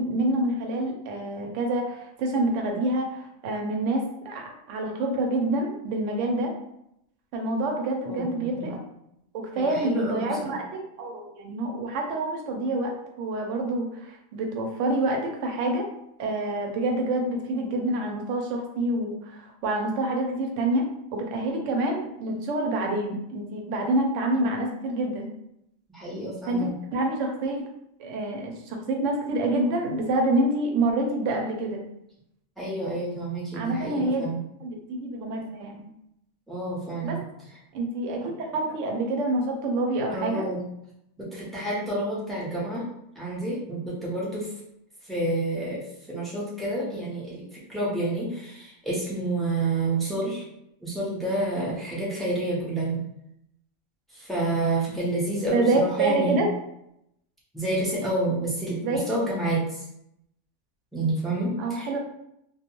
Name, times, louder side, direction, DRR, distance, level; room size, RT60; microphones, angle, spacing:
voice 1, 0.0-6.5 7.3-8.8 9.3-12.9 13.2-15.8 16.2-20.9 21.1-25.3 26.5-27.7 28.0-31.8 33.5-34.3 34.6-35.9 37.0-37.2 37.7-40.4 55.5-56.5 58.8-59.0 61.6-62.0, right 2 dB, 75° right, 1 dB, 0.9 m, -27 dB
voice 2, 8.0-8.5 9.5-10.5 25.9-26.7 32.6-34.4 36.5-37.2 40.1-40.7 41.2-42.9 43.2-44.5 45.0-50.4 50.8-53.0 54.1-56.5 57.5-59.8 60.9-62.0, right 2 dB, ahead, -7 dB, 0.4 m, -29 dB
2.2 x 2.2 x 2.9 m, 0.78 s
omnidirectional pair, 1.3 m